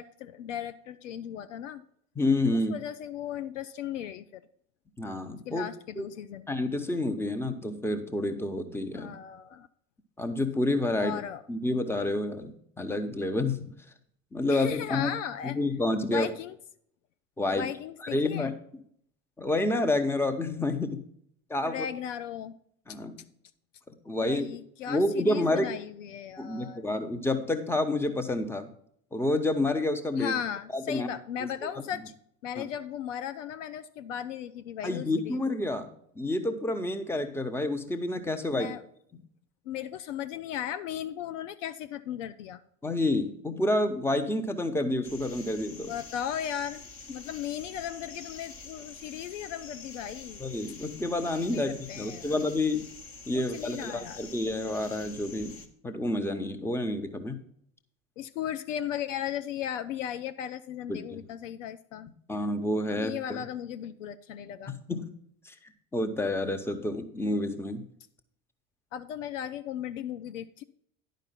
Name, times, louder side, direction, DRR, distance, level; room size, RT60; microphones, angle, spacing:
voice 1, 0.0-1.8 2.5-4.4 5.5-6.5 8.9-9.7 11.0-11.4 14.5-15.6 16.0-16.6 17.5-18.5 21.7-22.6 24.1-26.8 30.2-32.1 32.4-35.4 38.5-38.8 39.7-42.6 45.9-46.8 47.1-50.5 51.5-52.4 53.3-54.3 58.2-62.1 62.9-64.7 68.9-70.6, left 10 dB, 60° left, 11 dB, 0.6 m, -36 dB
voice 2, 2.2-2.7 5.0-5.7 6.0-6.1 6.5-9.1 10.2-11.2 11.5-13.7 14.3-15.1 15.4-16.3 17.4-17.7 18.0-18.5 19.4-21.0 21.5-21.9 22.9-23.1 24.0-24.5 24.9-25.7 26.4-28.7 29.1-30.3 30.7-31.1 32.6-32.7 34.8-35.9 36.2-38.7 42.8-45.9 50.4-52.9 53.3-55.6 55.8-57.4 60.9-61.2 62.3-63.4 64.7-65.1 65.4-65.5 65.9-67.8, left 2 dB, 5° left, 8 dB, 0.9 m, -29 dB
sound 1, 45.0-55.7, left 4 dB, 30° left, 1.2 m, -47 dB
10.5 x 5.2 x 5.7 m, 0.66 s
figure-of-eight pair, 70°, 43 cm